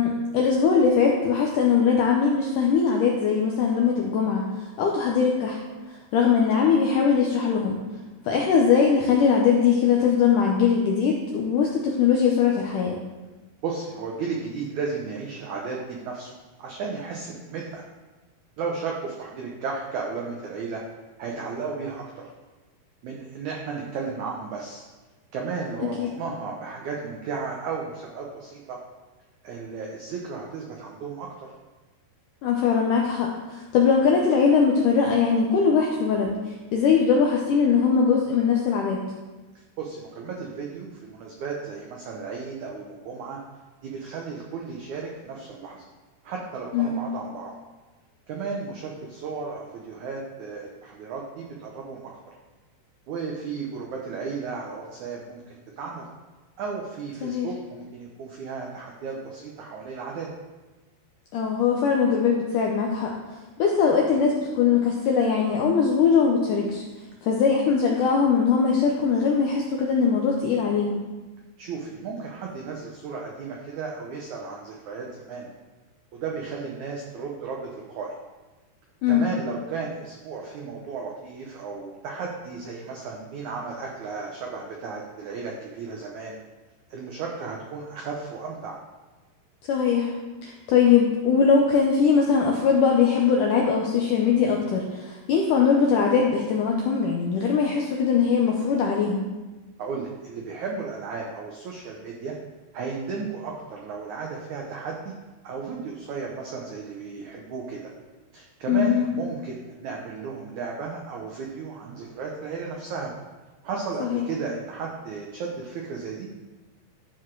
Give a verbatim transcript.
الأسبوع اللي فات لاحظت إن ولاد عمي مش فاهمين عادات زي مثلا لمة الجمعة أو تحضير الكحك، رغم إن عمي بيحاول يشرح لهم. فإحنا إزاي نخلي العادات دي كده تفضل مع الجيل الجديد وسط التكنولوجيا وسرعة الحياة؟ بُصّي، هو الجيل الجديد لازم يعيش العادات دي بنفسه عشان يحس بقيمتها، لو شاركوا في تحضير الكحك أو لمة العيلة هيتعلقوا بيها أكتر من إن إحنا نتكلم معاهم بس. كمان لو أكيد. ربطناها بحاجات ممتعة أو مسابقات بسيطة ال الذكرى هتثبت عندهم أكتر. آه فعلا معاك حق. طب لو كانت العيلة متفرقة يعني كل واحد في بلد، إزاي يفضلوا حاسين إن هما جزء من نفس العادات؟ بُصّي، مكالمات الفيديو في مناسبات زي مثلًا العيد أو يوم الجمعة دي بتخلّي الكل يشارك في نفس اللحظة، حتى لو كانوا بعاد مم. عن بعض. كمان مشاركة صور أو فيديوهات آه، التحضيرات دي بتقربهم أكتر، وفي جروبات العيلة على واتساب ممكن تتعمل، أو في فيسبوك صحيح. ممكن يكون فيها تحديات بسيطة حوالين العادات. اه هو فعلا الجروبات بتساعد معاك حق، بس اوقات الناس بتكون مكسلة يعني او مشغولة وما بتشاركش، فازاي احنا نشجعهم ان هم يشاركوا من غير ما يحسوا كده ان الموضوع تقيل عليهم؟ شوفي، ممكن حد ينزل صورة قديمة كده أو يسأل عن ذكريات زمان، وده بيخلي الناس ترد رد تلقائي. كمان لو امم. كان أسبوع فيه موضوع لطيف أو تحدي زي مثلا مين عمل أكلة شبه بتاعة العيلة الكبيرة زمان، المشاركة هتكون أخف وأمتع. صحيح. طيب ولو كان في مثلا افراد بقى بيحبوا الالعاب او السوشيال ميديا اكتر، ينفع نربط العادات باهتماماتهم يعني من غير ما يحسوا كده ان هي مفروض عليهم؟ أقول لك اللي بيحبوا الألعاب أو السوشيال ميديا هيندمجوا أكتر لو العادة فيها تحدي أو فيديو قصير مثلا زي اللي بيحبوه كده. كمان امم. ممكن نعمل لهم لعبة أو فيديو عن ذكريات العيلة نفسها. حصل قبل صحيح. كده إن حد اتشد الفكرة زي دي؟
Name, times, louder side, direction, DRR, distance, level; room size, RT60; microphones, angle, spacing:
voice 1, 0.0-4.5 4.8-5.6 6.1-7.8 8.3-13.0 26.0-26.1 32.4-36.3 36.7-39.0 46.7-47.0 57.2-57.5 61.3-63.1 63.6-66.8 67.2-71.0 79.0-79.3 89.7-90.1 90.4-99.2 108.7-109.1 114.0-114.3, left 6 dB, 80° left, 0 dB, 1.8 m, -21 dB
voice 2, 13.6-16.3 16.6-17.8 18.6-20.8 21.2-22.3 23.0-24.8 25.3-28.8 29.4-31.5 39.8-43.4 43.8-45.8 46.2-47.5 48.3-52.1 53.1-56.1 56.6-60.3 71.6-75.5 76.1-78.1 79.1-86.4 86.9-88.8 99.8-102.3 102.7-105.1 105.4-107.9 108.3-113.1 113.6-116.3, right 5 dB, 90° right, -1 dB, 1.6 m, -34 dB
12.0 x 4.8 x 4.6 m, 1.2 s
omnidirectional pair, 4.7 m